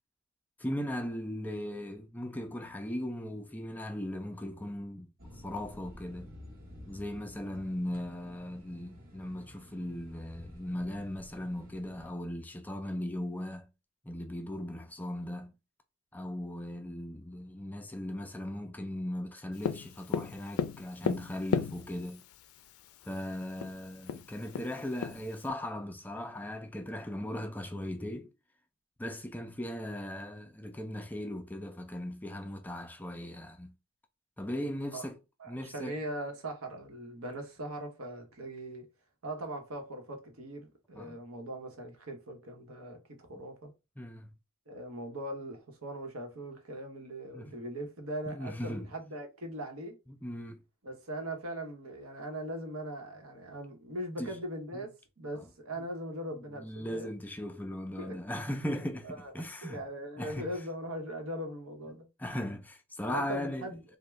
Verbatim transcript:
في منها اللي ممكن يكون حقيقي، وفي منها اللي ممكن يكون خرافة وكده. زي مثلا آه، لما تشوف ال- المجان مثلا وكده، أو الشيطان اللي جواه اللي بيدور بالحصان ده، أو ال- الناس اللي مثلا ممكن ما بتخلفش فتروح هناك عشان تخلف وكده. فكانت رحلة، هي صحراء بصراحة يعني، كانت رحلة مرهقة شويتين، بس كان فيها ركبنا خيل وكده، فكان فيها متعة شوية يعني. طب ايه آه، نفسك عشان نفسك هي صحراء، البلد صحراء، فتلاقي اه طبعا فيها خرافات كتير. آه، آه. موضوع مثلا الخلفة والكلام ده اكيد خرافة. مم. آه، موضوع الحصان ومش عارف ايه والكلام اللي اللي بيلف ده، انا اصلا حد اكد لي عليه. مم. بس انا فعلا يعني انا لازم انا يعني انا مش تش- بكذب الناس، بس انا لازم اجرب بنفسي، فاهم؟ لازم تشوف الموضوع ده. آه، يعني لازم اروح اجرب الموضوع ده. صراحة حتى مش حد. يعني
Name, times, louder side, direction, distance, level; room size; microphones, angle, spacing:
voice 1, 0.6-6.3 6.9-13.7 14.0-15.5 16.1-22.2 23.1-28.3 29.0-33.7 34.4-35.2 35.5-36.0 40.9-41.2 44.0-44.3 47.3-47.6 48.3-48.9 50.1-50.6 54.2-54.3 54.7-54.8 55.4-55.5 55.8-55.9 56.6-59.8 60.2-60.5 62.2-63.7, left 1 dB, 10° left, 0.3 m, -38 dB
sound 1, 5.2-12.1, left 1 dB, 45° right, 0.8 m, -51 dB
Tap, 19.6-22.2 23.2-23.3 23.6-23.7 24.1-25.5, left 6 dB, 85° left, 0.3 m, -33 dB
voice 2, 35.4-38.9 39.2-43.7 44.7-49.9 50.8-57.1 58.0-58.2 59.0-59.3 59.6-62.0 63.0-63.8, right 1 dB, 90° right, 0.9 m, -40 dB
3.4 x 2.1 x 3.1 m
head